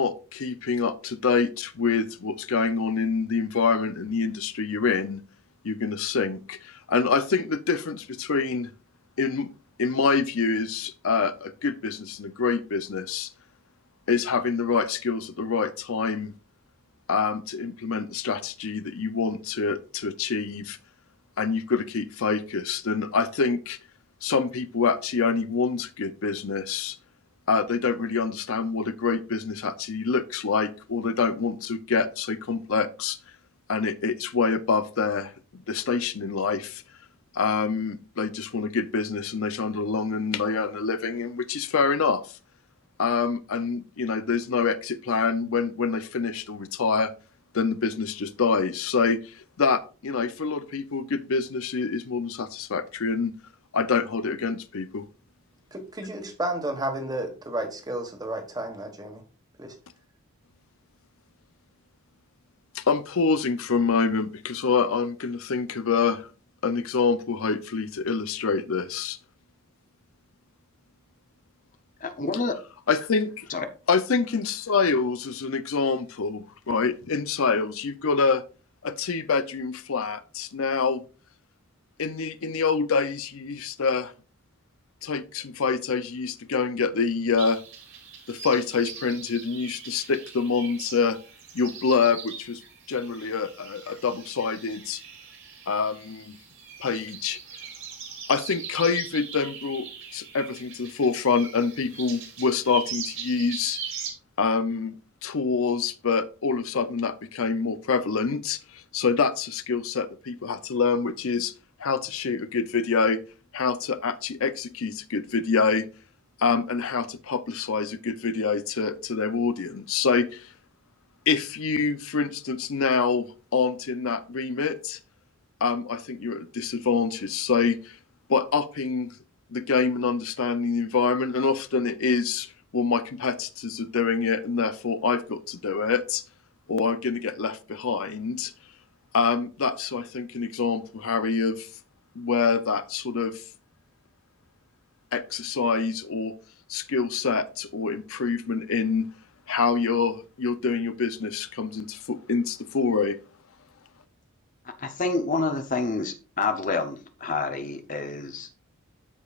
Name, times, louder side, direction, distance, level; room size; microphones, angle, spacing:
voice 1, 0.0-5.2 5.6-8.7 9.2-9.5 9.8-13.3 14.1-16.3 17.1-20.8 21.4-23.8 24.2-27.0 27.5-33.2 33.7-36.8 37.3-42.3 43.0-47.1 47.5-53.3 53.7-55.0 62.7-66.3 66.6-69.2 72.9-73.5 73.9-78.4 78.8-81.0 82.0-84.1 85.0-87.6 88.3-91.2 91.5-92.6 92.9-95.0 95.7-96.3 96.8-97.4 98.3-99.9 100.1-103.8 104.4-104.9 105.2-111.5 111.8-113.2 113.5-115.9 116.4-120.5 121.3-125.0 125.6-128.0 128.3-129.1 129.5-136.2 136.7-138.5 139.1-141.7 142.2-143.4 145.1-146.4 146.7-149.1 149.5-153.2, left 5 dB, 75° left, 0.6 m, -26 dB
voice 2, 55.7-59.2 59.6-59.7, right 1 dB, 15° right, 1.5 m, -32 dB
voice 3, 72.0-72.6 73.5-73.7 154.6-158.6, left 3 dB, 35° left, 0.8 m, -28 dB
sound 1, 87.4-104.1, right 7 dB, 60° right, 2.8 m, -41 dB
13.5 x 5.1 x 2.4 m
head